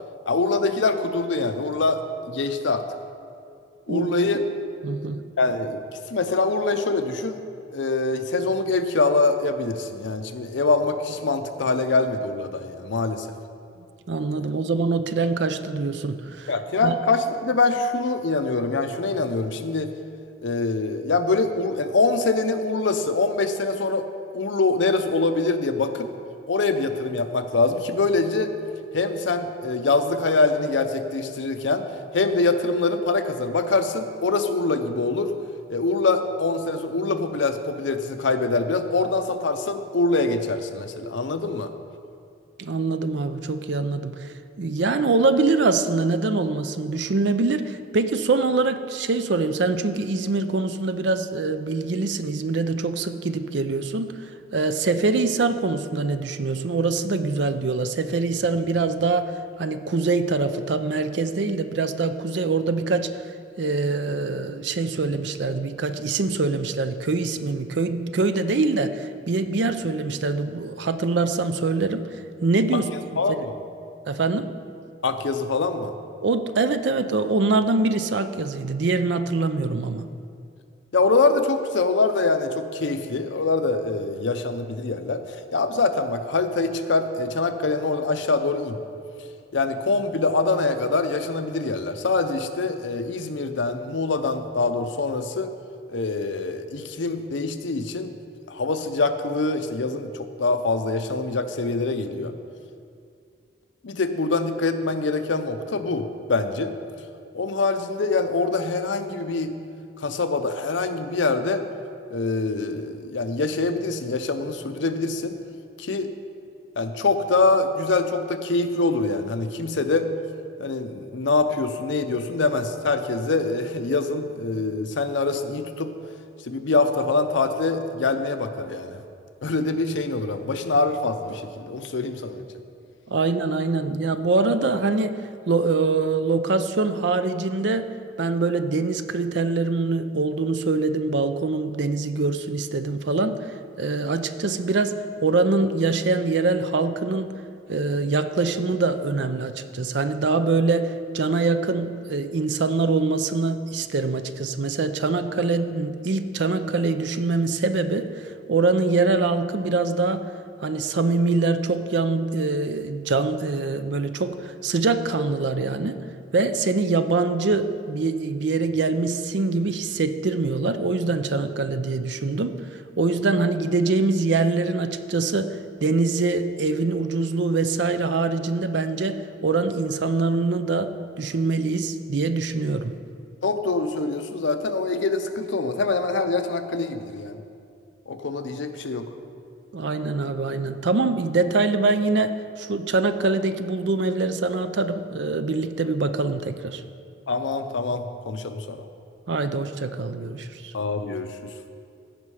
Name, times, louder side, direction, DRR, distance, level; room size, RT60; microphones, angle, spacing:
voice 1, 0.3-2.8 3.9-4.4 5.4-5.8 6.1-7.4 7.7-13.3 16.5-19.9 20.4-24.1 24.3-26.1 26.5-28.5 28.9-31.8 32.1-35.3 35.7-41.7 72.7-72.8 73.2-73.5 75.0-75.9 80.9-88.8 89.5-95.5 95.9-98.1 98.5-102.3 103.8-106.7 107.3-109.5 110.0-111.6 112.1-115.3 115.8-116.1 116.8-120.1 120.6-125.9 126.4-129.0 129.4-132.4 183.4-187.4 188.1-189.1 197.3-198.9 200.7-201.3, left 3 dB, 80° left, 9 dB, 0.6 m, -24 dB
voice 2, 4.8-5.3 14.1-16.5 16.8-16.9 42.6-54.1 54.5-63.1 63.6-72.0 72.4-72.9 73.3-73.4 74.1-74.5 76.2-80.1 120.6-120.7 133.1-135.2 135.5-137.9 138.2-143.5 143.8-147.3 147.7-160.2 160.6-166.0 166.3-172.5 173.0-180.9 181.2-183.0 189.7-196.8 199.3-200.7, right 3 dB, 70° right, 10 dB, 0.5 m, -24 dB
15.5 x 5.3 x 4.8 m, 2.4 s
head